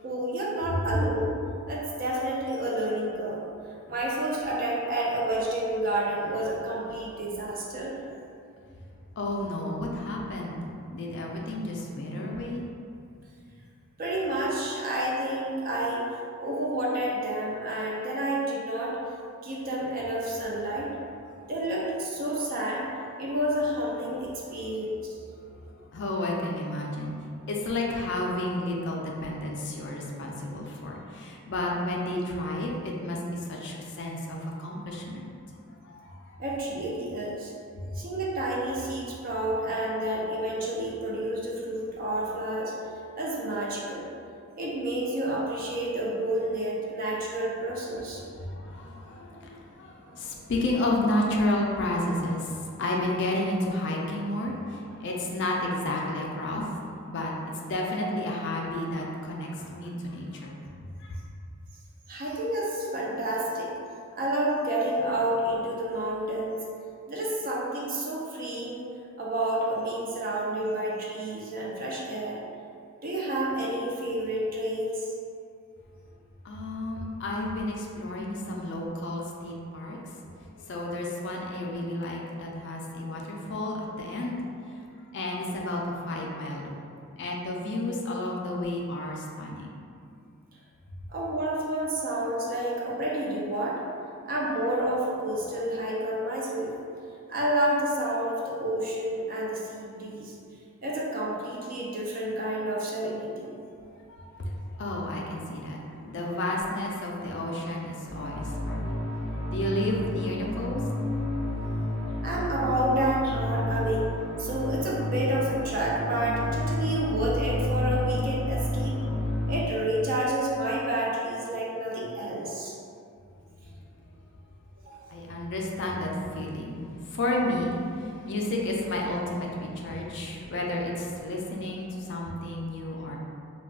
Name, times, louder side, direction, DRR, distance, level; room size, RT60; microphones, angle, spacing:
voice 1, 0.0-1.3 1.7-3.4 3.9-8.0 14.0-16.0 16.4-19.0 19.4-20.9 21.5-22.9 23.2-25.1 36.4-37.5 37.9-42.7 43.2-44.1 44.6-48.2 62.1-63.7 64.2-66.6 67.1-68.8 69.2-72.4 73.0-75.1 91.1-93.8 94.3-96.7 97.3-100.3 100.8-103.5 112.2-114.1 114.4-119.0 119.5-122.8 124.8-125.0, right 1 dB, 40° right, -4 dB, 0.5 m, -29 dB
voice 2, 9.2-12.6 25.3-35.3 35.8-36.4 48.2-60.6 61.0-61.2 76.4-80.1 80.5-84.8 85.1-86.8 87.2-89.7 104.1-110.8 125.1-133.2, left 1 dB, 55° left, -1 dB, 0.4 m, -32 dB
sound 1, 108.1-119.6, left 1 dB, 5° left, 0.7 m, -31 dB
2.3 x 2.3 x 3.5 m, 2.4 s
head